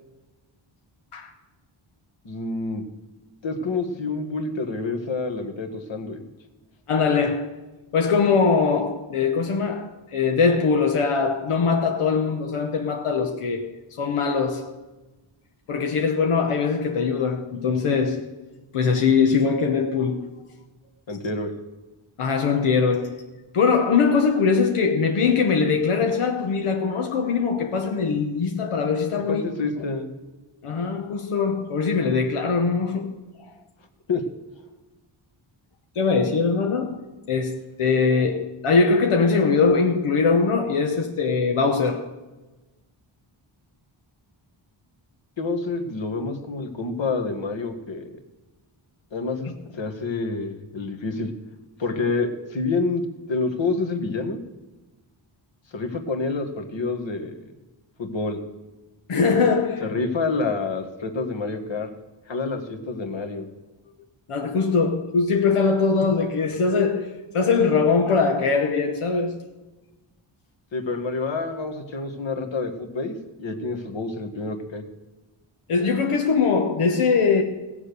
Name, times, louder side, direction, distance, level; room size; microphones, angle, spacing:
voice 1, 2.3-2.8 3.4-6.2 21.1-21.5 29.3-30.1 34.1-34.2 45.4-48.1 49.1-49.5 49.8-51.3 51.8-54.4 55.7-57.4 58.0-58.4 59.8-61.9 62.3-63.5 70.7-74.8, left 3 dB, 60° left, 1.8 m, -28 dB
voice 2, 6.9-7.6 7.9-14.7 15.7-18.3 18.7-20.4 22.2-23.2 23.5-29.4 30.6-33.1 33.4-33.5 35.9-37.0 37.3-42.1 59.1-59.9 64.3-69.4 75.7-77.4, left 5 dB, 85° left, 1.1 m, -22 dB
17.0 x 7.2 x 6.9 m
wide cardioid pair, 80°, 50 cm